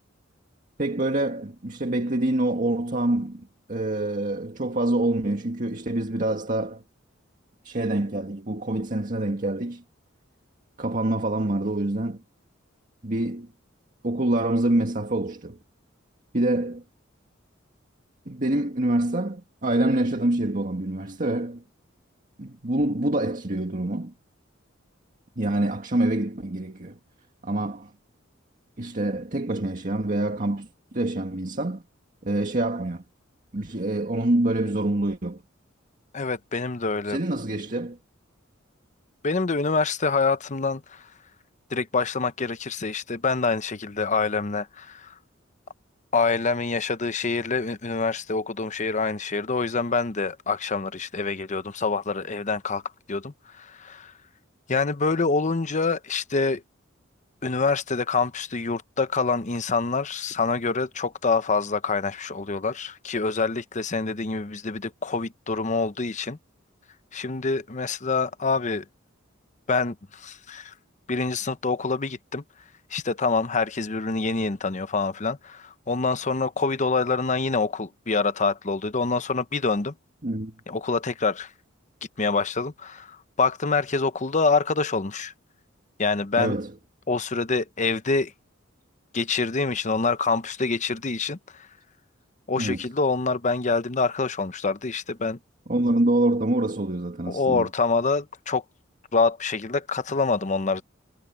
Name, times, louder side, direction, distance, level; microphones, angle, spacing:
voice 1, 0.8-6.8 7.6-9.8 10.8-12.2 13.0-13.5 14.0-15.6 16.3-16.8 18.3-21.6 22.4-24.1 25.4-27.0 27.4-27.9 28.8-31.8 32.2-33.0 33.5-35.4 37.1-38.0 80.2-80.5 86.4-86.7 92.6-92.8 95.7-97.7, right 1 dB, 40° right, 1.8 m, -26 dB
voice 2, 36.1-37.2 39.2-41.1 41.7-45.1 46.1-52.8 53.1-54.1 54.7-56.6 57.4-66.4 67.1-68.9 69.7-70.7 71.1-72.4 72.9-79.9 80.7-81.5 82.2-85.3 86.0-86.6 87.1-88.3 89.1-91.7 92.5-95.4 97.3-98.6 99.1-100.8, left 4 dB, 40° left, 0.8 m, -26 dB
head